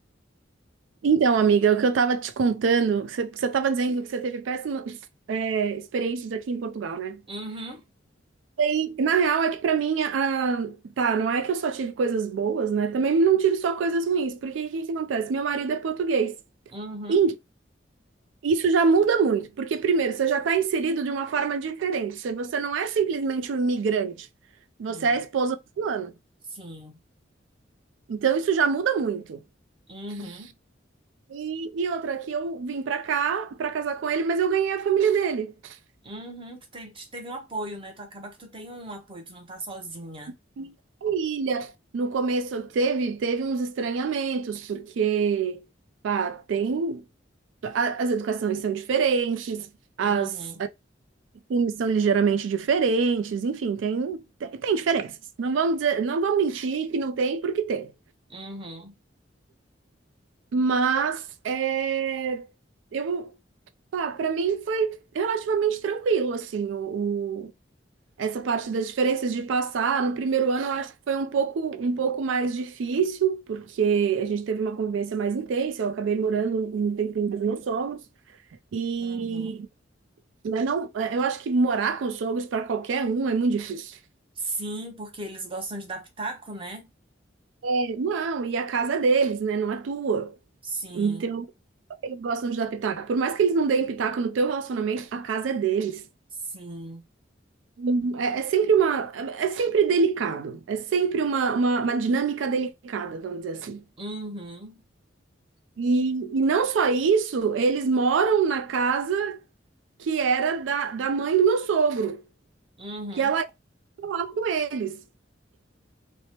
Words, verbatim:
Então, amiga, o que eu estava te contando, você estava dizendo que você teve péssimas é, experiências aqui em Portugal, né? Uhum. E, na real, é que pra mim, a... tá, não é que eu só tive coisas boas, né? Também não tive só coisas ruins, porque o que que acontece? Meu marido é português. Uhum. E isso já muda muito, porque, primeiro, você já está inserido de uma forma diferente. Você você não é simplesmente um imigrante, você é a esposa do fulano. Sim. Então, isso já muda muito. Uhum. E, e outra, que eu vim pra cá pra casar com ele, mas eu ganhei a família dele. Uhum. Tu te- te- teve um apoio, né? Tu acaba que tu tem um apoio, tu não tá sozinha. Família. No começo teve, teve uns estranhamentos, porque pá, tem a- as educações são diferentes, as, Uhum. as costumes são ligeiramente diferentes, enfim, tem, tem, tem diferenças. Não vamos dizer, não vamos mentir que não tem, porque tem. Uhum. Mas é, eu, pá, para mim foi relativamente tranquilo, assim, o, o- essa parte das diferenças de passar. No primeiro ano, eu acho que foi um pouco, um pouco mais difícil, porque a gente teve uma convivência mais intensa. Eu acabei morando um tempinho dos meus sogros. Uhum. E mas não, eu acho que morar com os sogros para qualquer um é muito difícil. Sim, porque eles gostam de dar pitaco, né? É, não, e a casa é deles, né? Não é tua. Sim, Então, eles gostam de dar pitaco. Por mais que eles não deem pitaco no teu relacionamento, a casa é deles. sim. É, é sempre uma, é sempre delicado, é sempre uma, uma, uma dinâmica delicada, vamos dizer assim. Uhum. E, e não só isso, eles moram na casa que era da, da mãe do meu sogro, que Uhum. ela ia lá com eles.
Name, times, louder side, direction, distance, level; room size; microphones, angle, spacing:
voice 1, 1.0-5.0 5.3-7.2 8.6-16.4 17.1-17.3 18.4-24.3 24.8-26.1 28.1-29.4 31.3-35.8 40.6-40.7 41.0-45.6 46.0-47.0 47.6-49.7 50.0-50.4 51.5-57.9 60.5-62.5 62.9-63.3 63.9-67.5 68.2-78.0 78.7-79.7 80.4-84.0 87.6-90.4 90.9-91.5 92.0-96.0 97.8-103.8 105.8-109.4 110.0-112.2 113.2-113.4 114.0-115.0, right 5 dB, 85° right, 0.4 m, -25 dB
voice 2, 7.3-7.8 16.7-17.2 24.9-25.2 26.5-27.0 29.9-30.5 36.0-40.3 50.0-50.6 58.3-58.9 79.0-79.5 84.4-86.9 90.6-91.3 96.4-97.0 104.0-104.8 112.8-113.4, right 2 dB, 30° right, 0.8 m, -37 dB
3.0 x 2.1 x 2.8 m
head